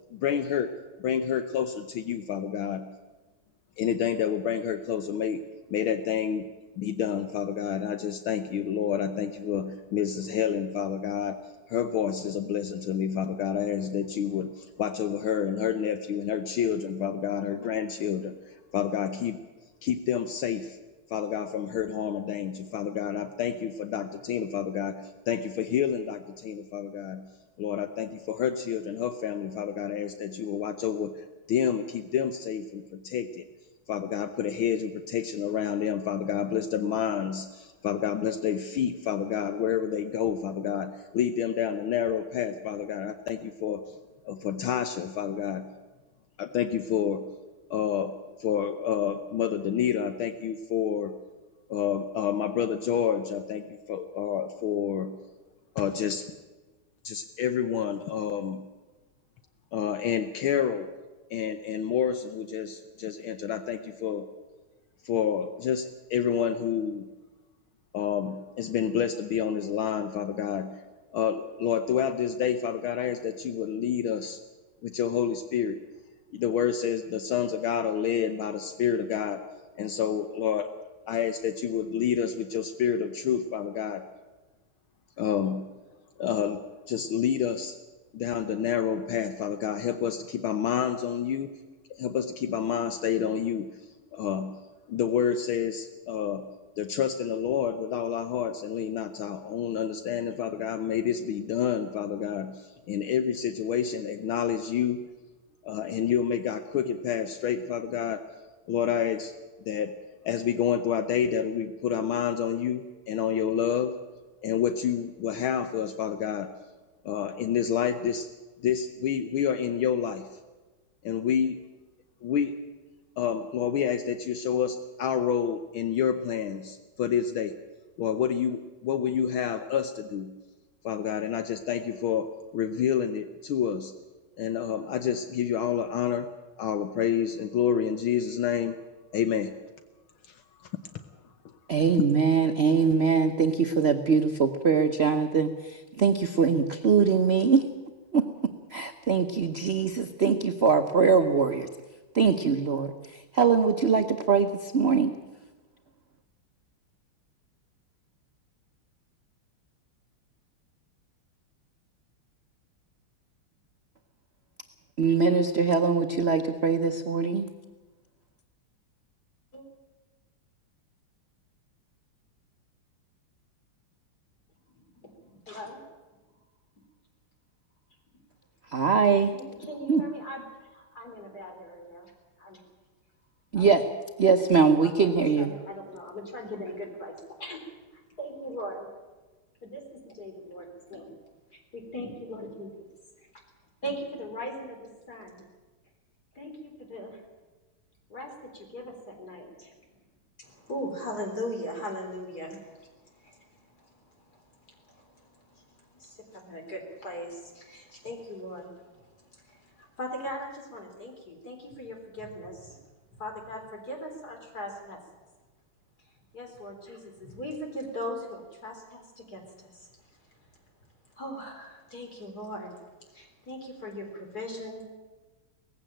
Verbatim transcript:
Bring her, bring her closer to you, Father God. Anything that will bring her closer, may, may that thing be done, Father God. I just thank you, Lord. I thank you for Missus Helen, Father God. Her voice is a blessing to me, Father God. I ask that you would watch over her and her nephew and her children, Father God, her grandchildren. Father God, keep, keep them safe, Father God, from hurt, harm, or danger. Father God, I thank you for Doctor Tina, Father God. Thank you for healing Doctor Tina, Father God. Lord, I thank you for her children, her family, Father God. I ask that you will watch over them and keep them safe and protected. Father God, put a hedge of protection around them, Father God. Bless their minds, Father God. Bless their feet, Father God, wherever they go, Father God. Lead them down the narrow path, Father God. I thank you for, uh, for Tasha, Father God. I thank you for uh, for uh, Mother Danita. I thank you for uh, uh, my brother George. I thank you for uh, for uh, just just everyone um, uh, and Carol and and Morrison who just just entered. I thank you for for just everyone who um, has been blessed to be on this line, Father God. Uh, Lord, throughout this day, Father God, I ask that you would lead us with your Holy Spirit. The word says the sons of God are led by the Spirit of God. And so, Lord, I ask that you would lead us with your spirit of truth, Father God. Um, uh, just lead us down the narrow path, Father God. Help us to keep our minds on you. Help us to keep our minds stayed on you. Uh, the word says uh, to trust in the Lord with all our hearts and lean not to our own understanding, Father God. May this be done, Father God, in every situation. Acknowledge you. Uh, and you'll make our crooked path straight, Father God. Lord, I ask that as we go through our day, that we put our minds on you and on your love and what you will have for us, Father God. Uh, in this life, this this we we are in your life, and we we um, Lord, we ask that you show us our role in your plans for this day. Lord, what do you what will you have us to do, Father God? And I just thank you for revealing it to us. And um, I just give you all the honor, all the praise and glory in Jesus' name. Amen. Amen. Amen. Thank you for that beautiful prayer, Jonathan. Thank you for including me. Thank you, Jesus. Thank you for our prayer warriors. Thank you, Lord. Helen, would you like to pray this morning? Minister Helen, would you like to pray this morning? Hi. Can you hear me? I'm, I'm in a bad area. I'm, yes, yes, ma'am. We can hear you. I don't know. I'm going to try to get in a good place. Thank you, Lord, for this is the day the Lord has made. We thank you, Lord Jesus. Thank you for the rising of the sun. Thank you for the rest that you give us at night. Oh, hallelujah, hallelujah. Sit up in a good place. Thank you, Lord. Father God, I just want to thank you. Thank you for your forgiveness. Father God, forgive us our trespasses. Yes, Lord Jesus, as we forgive those who have trespassed against us. Oh, thank you, Lord. Thank you for your provision.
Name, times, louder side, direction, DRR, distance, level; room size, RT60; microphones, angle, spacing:
voice 1, 0.1-0.7 1.0-2.9 3.8-5.4 5.7-6.5 6.8-11.4 11.7-18.4 18.7-19.4 19.8-20.8 21.1-27.3 27.6-33.5 33.9-43.8 44.3-45.7 46.4-47.3 47.7-48.1 48.4-51.1 51.7-55.1 55.8-56.2 57.0-58.7 59.7-60.9 61.3-64.3 65.1-67.1 67.9-70.8 71.1-74.4 74.8-75.8 76.3-79.4 79.8-80.7 81.1-84.0 85.2-85.6 86.2-86.6 86.9-87.8 88.1-91.5 91.9-93.7 94.1-94.6 94.9-96.4 96.8-105.0 105.6-108.2 108.7-109.3 109.7-109.9 110.2-114.0 114.4-116.5 117.1-118.3 118.6-120.3 121.1-121.6 122.2-122.6 123.2-127.6 128.0-130.3 130.8-132.3 132.5-133.9 134.4-136.3 136.6-138.8 139.1-139.5 140.6-140.7, left 8 dB, 75° left, 9 dB, 1.6 m, -28 dB
voice 2, 141.7-147.6 148.1-148.2 148.7-151.7 152.1-152.9 153.3-155.1 165.0-167.5 178.7-179.3 179.9-180.0 183.5-183.8 184.2-185.5, right 5 dB, 55° right, 6 dB, 0.7 m, -22 dB
voice 3, 175.0-175.8 179.3-182.1 182.4-182.6 183.5-183.6 184.8-187.6 188.2-188.9 189.6-191.1 191.5-192.7 193.8-195.4 196.3-197.2 198.1-199.7 200.4-208.7 209.0-212.8 213.2-215.0 216.3-219.9 221.1-222.7 223.1-224.8, equal, 45° left, 2 dB, 4.3 m, -40 dB
18.5 x 15.5 x 8.9 m, 1.2 s
omnidirectional pair, 2.4 m